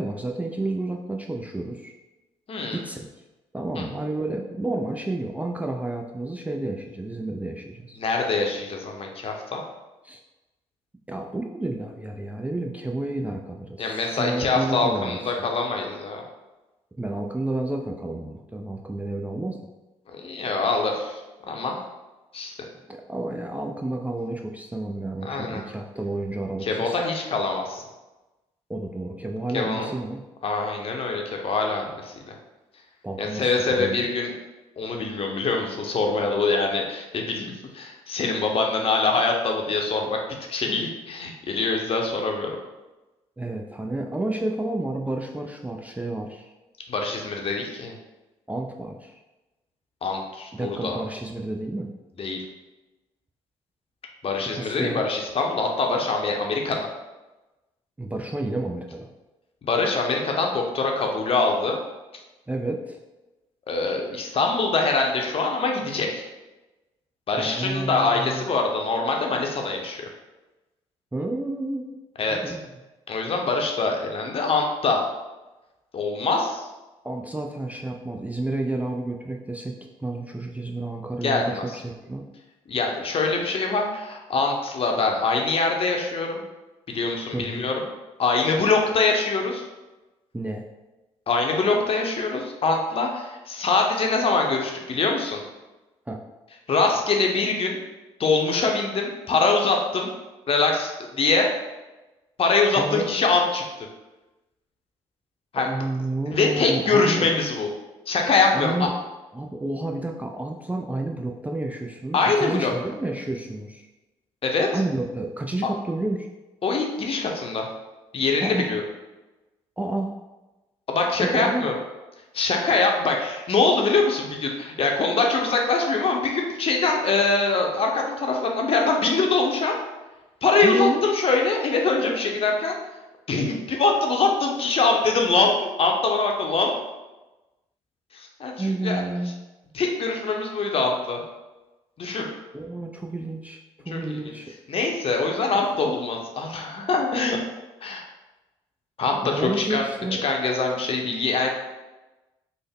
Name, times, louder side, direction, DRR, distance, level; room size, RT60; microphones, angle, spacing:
voice 1, 0.0-2.0 2.7-3.1 3.5-8.0 10.0-10.2 11.1-15.5 17.0-19.6 22.9-27.0 28.7-30.2 33.0-34.1 43.4-46.5 48.5-49.1 50.5-51.9 54.5-55.0 58.0-59.1 62.5-63.0 67.4-68.5 71.1-71.9 72.3-72.7 77.0-82.2 87.3-87.7 90.3-90.7 96.1-96.2 102.8-103.1 105.5-107.3 108.5-108.9 109.3-113.9 114.7-116.3 118.4-118.7 119.8-120.1 121.2-121.7 130.6-131.1 138.6-139.4 142.5-144.5 149.2-150.2, right 2 dB, 10° right, 1 dB, 0.4 m, -30 dB
voice 2, 2.5-2.8 3.7-3.9 8.0-9.6 13.8-16.2 20.2-21.2 21.5-21.8 22.3-22.5 25.2-25.6 26.6-27.8 29.5-29.9 30.4-32.3 33.2-34.3 34.8-40.2 40.5-42.5 46.9-47.9 50.0-51.0 52.2-52.4 54.2-56.9 59.6-61.8 63.7-66.2 67.3-70.0 72.2-72.5 73.1-75.1 75.9-76.7 81.2-81.8 82.7-86.4 86.9-87.8 88.2-89.6 91.3-95.4 96.7-97.8 98.2-100.1 100.5-101.5 102.4-103.6 105.5-105.7 106.3-107.7 108.1-108.9 112.1-112.7 114.4-114.7 116.6-117.7 118.1-118.8 120.9-121.7 122.3-129.7 130.4-132.8 133.3-136.7 138.1-139.0 139.7-141.2 142.0-142.3 143.9-144.0 144.7-147.4 147.8-148.0 149.0-149.9 150.2-151.5, left 3 dB, 45° left, 2 dB, 0.7 m, -23 dB
3.4 x 2.1 x 3.5 m, 1.1 s
hypercardioid pair, 50°, 13 cm